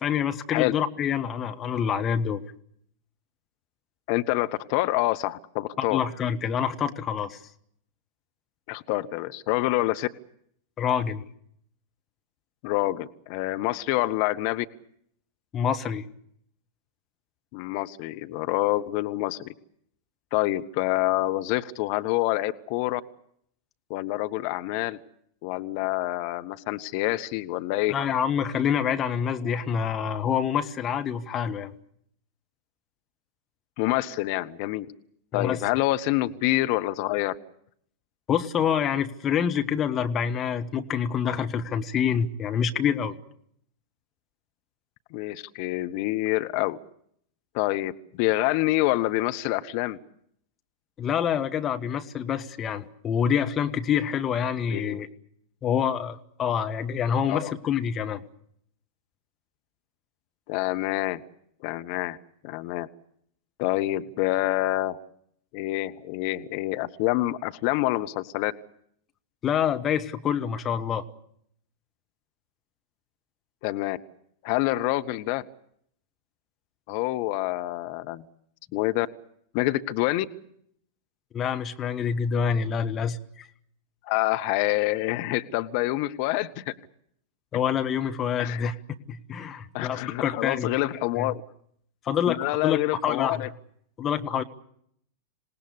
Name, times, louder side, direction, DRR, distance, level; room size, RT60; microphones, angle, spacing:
voice 1, 0.0-2.4 5.8-7.4 10.8-11.2 15.5-16.0 27.9-31.7 35.3-35.6 38.3-43.2 51.0-55.1 55.6-58.2 69.4-71.0 81.3-83.5 87.5-88.7 89.1-90.7 91.2-91.3 92.0-93.4 94.0-94.4, left 8 dB, 25° left, 6 dB, 1.4 m, -26 dB
voice 2, 4.1-6.0 8.7-10.1 12.6-14.7 17.5-19.5 20.3-23.0 23.9-25.0 25.4-27.9 33.8-34.9 35.3-37.3 45.1-46.8 47.5-50.0 54.7-55.1 57.3-57.5 60.5-61.2 61.6-62.2 62.4-62.9 63.6-65.0 65.5-68.5 73.6-74.0 74.4-75.4 76.9-78.3 78.7-79.1 79.5-80.3 84.0-86.7 88.4-88.6 89.7-91.4 92.3-93.5, left 17 dB, 45° left, 10 dB, 0.9 m, -27 dB
27.0 x 18.5 x 8.5 m, 0.69 s
figure-of-eight pair, 90°, 0 cm